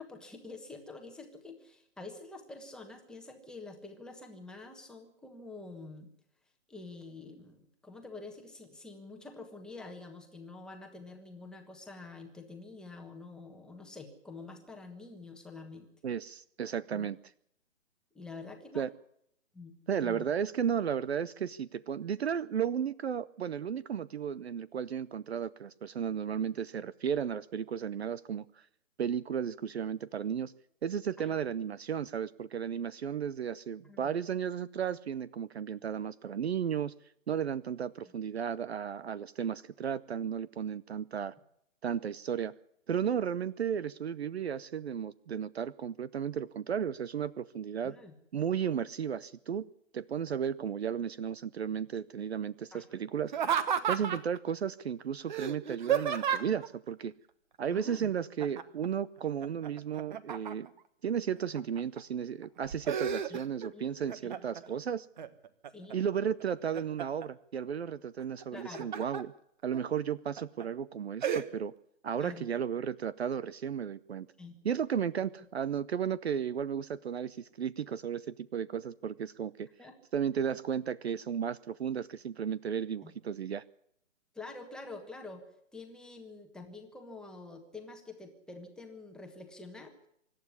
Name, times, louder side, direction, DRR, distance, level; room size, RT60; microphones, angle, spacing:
voice 1, 0.0-6.1 6.7-15.9 16.9-17.1 18.1-18.9 19.5-19.7 20.0-20.3 31.2-31.3 33.8-34.1 47.8-48.1 52.7-52.8 54.0-54.2 57.7-58.1 63.3-63.4 63.7-63.9 64.2-64.3 64.7-64.8 65.7-66.1 68.5-68.9 72.2-72.5 74.4-74.5 79.8-79.9 80.5-80.6 83.0-83.1 84.3-85.4 85.7-89.9, left 3 dB, ahead, 3 dB, 1.4 m, -47 dB
voice 2, 16.0-17.2 18.7-18.9 19.9-28.5 29.0-30.5 30.8-36.9 37.3-41.3 41.8-42.5 42.9-48.0 48.3-49.7 49.9-53.5 53.9-57.1 57.6-60.7 61.0-65.1 65.9-69.3 69.6-71.7 72.0-74.3 74.6-79.7 80.1-83.6, right 8 dB, 55° right, 19 dB, 0.7 m, -34 dB
Laughter, 53.3-54.4 55.3-56.7 58.4-58.9 59.2-60.8 61.4-62.0 62.4-63.7 64.1-64.7 65.2-65.9 66.4-67.3 68.4-69.2 69.7-69.8 70.4-70.6 71.2-71.4, right 8 dB, 35° right, 1.3 m, -33 dB
25.0 x 12.0 x 9.7 m, 0.75 s
hypercardioid pair, 160°, 39 cm